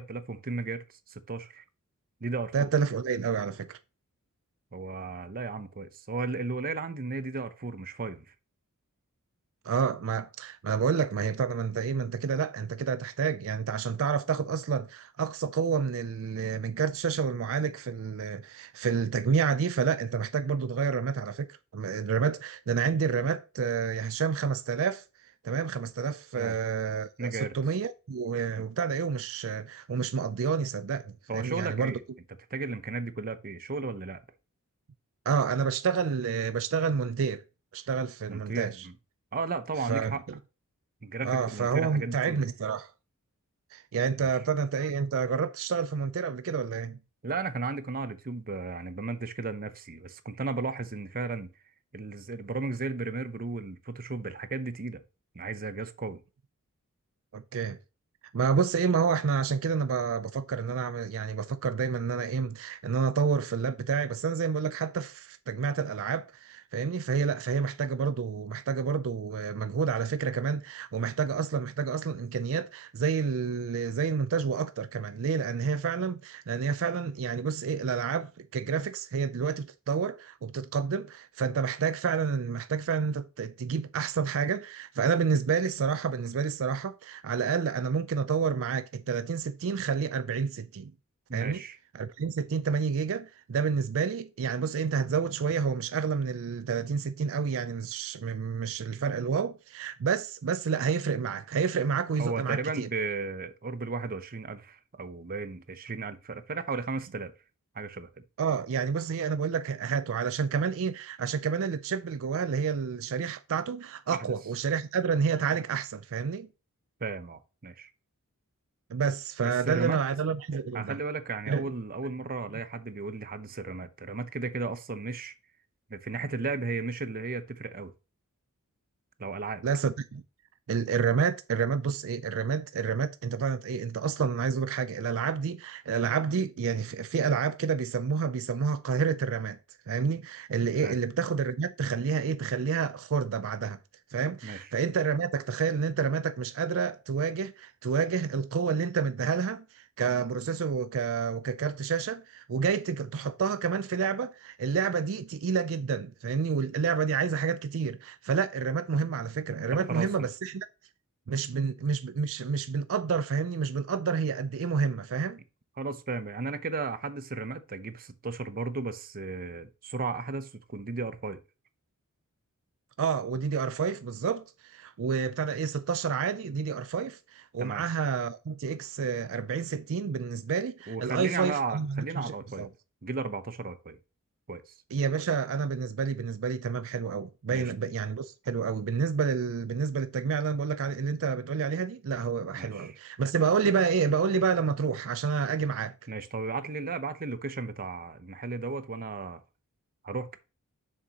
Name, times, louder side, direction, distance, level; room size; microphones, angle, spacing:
voice 1, 0.0-1.6 2.2-2.7 4.7-8.3 26.4-26.6 27.2-27.5 28.6-28.7 31.3-32.0 32.5-34.2 38.3-38.9 39.3-40.2 41.0-42.4 44.2-44.3 47.2-51.5 51.9-55.0 55.3-56.2 91.3-91.8 102.2-107.3 107.7-108.2 114.1-114.3 117.0-117.9 119.4-120.0 120.7-125.3 125.9-127.9 129.2-129.7 140.8-141.0 144.4-144.7 159.7-160.3 165.8-171.4 177.6-177.9 180.9-182.7 183.0-184.0 184.5-184.7 187.5-187.7 192.6-192.9 196.1-199.4 200.0-200.4, right 4 dB, 40° right, 0.8 m, -35 dB
voice 2, 2.5-3.8 9.7-25.0 25.4-31.9 35.3-37.4 37.7-38.9 39.9-40.1 41.2-42.9 43.7-47.0 57.3-57.8 58.3-90.9 91.3-91.6 91.9-102.9 108.4-116.5 118.9-121.0 121.5-121.6 129.6-130.2 130.7-139.6 139.9-143.8 144.1-160.7 161.3-165.4 173.0-182.7 184.9-195.9, right 6 dB, 65° right, 0.4 m, -29 dB
7.3 x 6.6 x 2.9 m
head